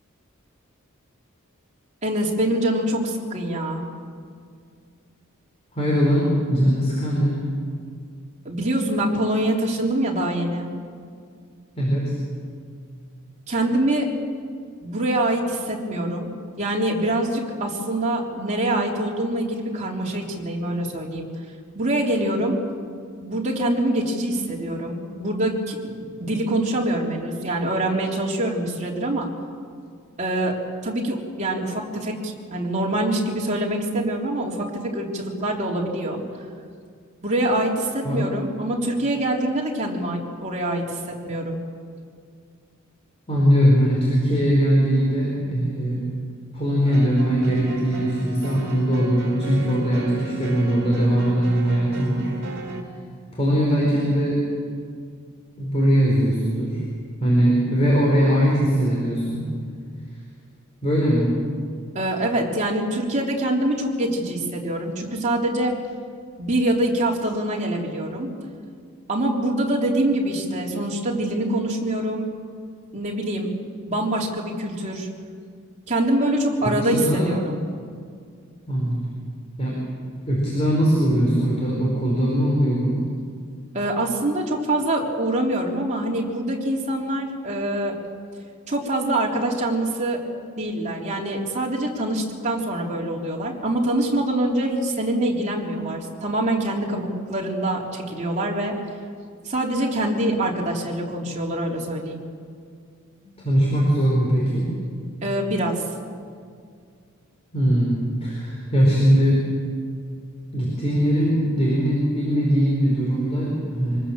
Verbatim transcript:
Enes benim canım çok sıkkın ya. Hayrola? Canını sıkan ne? Biliyorsun ben Polonya'ya taşındım ya daha yeni. Evet. Kendimi buraya ait hissetmiyorum. Yani birazcık aslında nereye ait olduğumla ilgili bir karmaşa içindeyim öyle söyleyeyim. Buraya geliyorum. Burada kendimi geçici hissediyorum. Burada ki- dili konuşamıyorum henüz. Yani öğrenmeye çalışıyorum bir süredir ama e, tabii ki yani ufak tefek hani normalmiş gibi söylemek istemiyorum ama ufak tefek ırkçılıklar da olabiliyor. Buraya ait An hissetmiyorum ama Türkiye'ye geldiğimde de kendimi a- oraya ait hissetmiyorum. Anlıyorum. Hani Türkiye'ye geldiğinde eee Polonya'ya dönmen gerektiği düşüncesi aklında oluyor. Çünkü orada yapmak istiyorum ve burada devam eden bir hayatım var. Polonya'dayken de buraya yazıyorsundur. Hani ve oraya ait hissedemiyorsun. Böyle mi? Ee, evet yani Türkiye'de kendimi çok geçici hissediyorum. Çünkü sadece bir ya da iki haftalığına gelebiliyorum. Ama burada da dediğim gibi işte sonuçta dilini konuşmuyorum. Ne bileyim bambaşka bir kültür. Kendimi böyle çok arada Irkçılığa hissediyorum. anladım. Ya ırkçılığa nasıl uğruyorsun orada? Okulda ne oluyor bu? Ee, aslında çok fazla uğramıyorum ama hani buradaki insanlar e, çok fazla arkadaş canlısı değiller. Yani sadece tanıştıktan sonra böyle oluyorlar. Ama tanışmadan önce hiç seninle ilgilenmiyorlar. Tamamen kendi kabuklarında çekiliyorlar ve sadece kendi arkadaşlarıyla konuşuyorlar öyle söyleyeyim. Tanışmak zor mu peki? Ee, biraz. Hmm. Ya şimdi gittiğin yerin dilini bilmediğin bir durumda hani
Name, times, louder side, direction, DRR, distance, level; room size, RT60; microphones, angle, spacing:
voice 1, 2.0-3.8 8.5-10.7 13.5-14.1 14.8-16.3 16.6-21.3 21.7-22.6 23.2-29.3 30.2-30.6 30.8-36.2 37.2-41.6 61.9-65.8 66.4-68.3 69.1-72.3 72.9-73.5 73.9-75.1 75.9-77.6 83.7-88.0 88.7-90.2 90.6-98.8 99.4-102.2 105.2-105.8, right 1 dB, 35° right, -2 dB, 3.6 m, -24 dB
voice 2, 5.7-7.4 11.8-12.1 38.0-38.2 43.3-46.0 46.5-52.3 53.3-54.4 55.6-56.8 57.2-59.4 60.8-61.3 76.6-77.3 78.7-79.1 79.6-79.8 80.3-83.0 103.4-104.7 107.5-107.9 108.2-109.4 110.5-114.0, equal, 30° left, -3 dB, 5.0 m, -20 dB
sound 1, 46.9-52.8, right 3 dB, 55° right, 3.0 m, -35 dB
25.5 x 20.0 x 7.6 m, 2.2 s
head